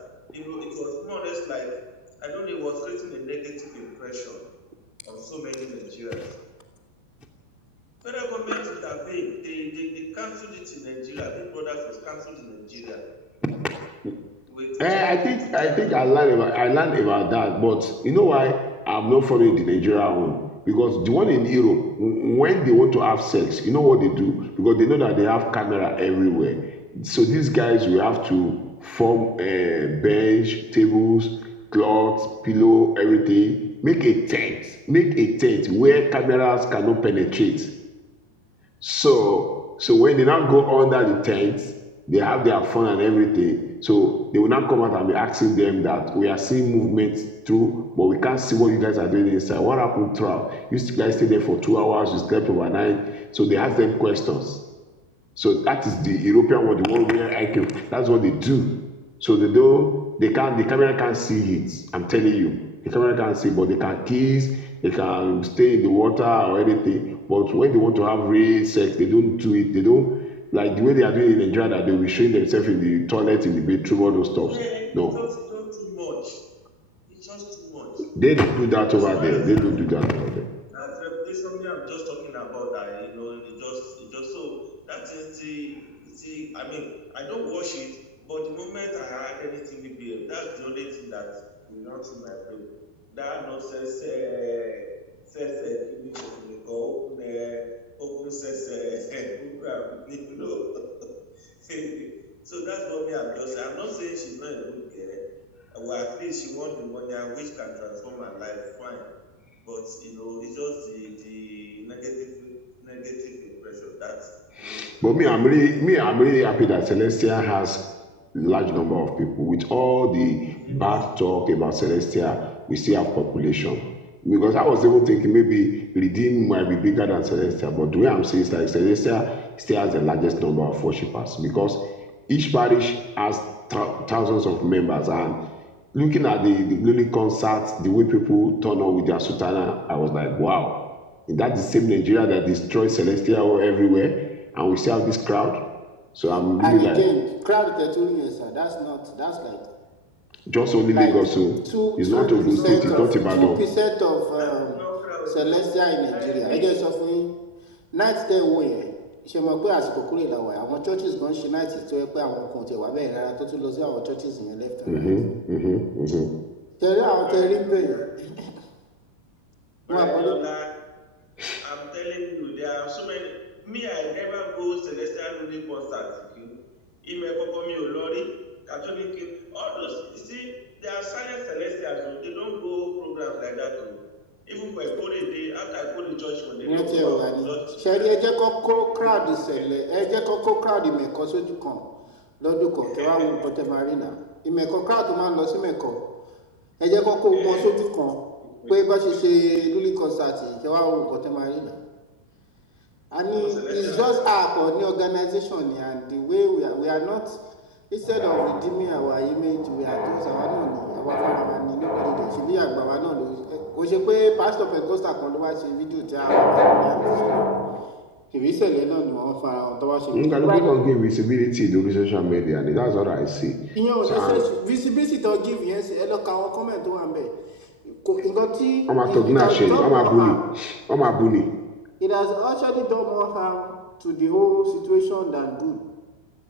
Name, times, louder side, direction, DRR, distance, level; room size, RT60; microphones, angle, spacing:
voice 1, 0.3-1.7 2.2-4.4 5.1-6.4 8.0-13.0 14.5-15.9 74.4-76.4 77.1-78.1 78.9-79.7 80.7-84.5 84.9-86.8 87.1-87.9 88.2-91.3 91.7-92.6 93.1-94.9 95.3-97.6 98.0-100.6 101.4-102.1 102.5-105.2 105.7-109.1 109.6-112.5 112.8-114.3 114.6-115.5 120.5-120.8 152.1-153.5 154.4-155.5 156.1-156.7 166.1-166.2 167.2-168.1 169.9-170.7 171.6-173.3 173.6-176.6 177.0-178.3 178.7-180.5 180.8-184.0 184.5-188.3 189.0-189.1 189.7-190.0 193.0-193.3 197.3-197.8 198.6-198.7 203.3-204.3, left 1 dB, 35° left, 3 dB, 6.2 m, -32 dB
voice 2, 14.8-18.6 18.9-20.4 20.6-26.6 26.9-28.5 28.8-31.3 31.7-37.7 38.8-39.5 39.8-41.7 42.1-54.6 55.4-58.7 59.2-59.9 60.2-62.6 62.8-67.0 67.3-70.1 70.5-74.6 74.9-75.1 78.1-80.4 114.6-117.8 118.3-123.9 124.2-131.8 132.3-133.4 133.7-135.4 135.9-140.7 141.3-144.1 144.5-145.6 146.1-147.0 150.5-151.5 152.0-153.6 164.9-166.3 171.4-171.6 220.1-223.8 224.0-224.4 228.9-231.5, equal, ahead, 1 dB, 1.2 m, -20 dB
voice 3, 146.2-149.6 150.9-151.1 151.6-153.0 153.3-154.8 155.3-157.3 157.9-158.9 159.2-165.1 166.8-168.7 169.9-170.3 186.6-187.5 187.8-191.8 192.4-194.2 194.4-196.0 196.8-198.2 198.7-201.8 203.1-207.4 207.9-217.4 218.3-220.8 223.7-227.3 227.6-230.4 232.0-233.7 234.0-235.8, right 1 dB, 25° right, 1 dB, 1.0 m, -23 dB
sound 1, 208.0-213.8 216.1-217.8, left 2 dB, 85° left, 6.7 m, -24 dB
28.5 x 16.0 x 9.1 m, 1.3 s
omnidirectional pair, 4.8 m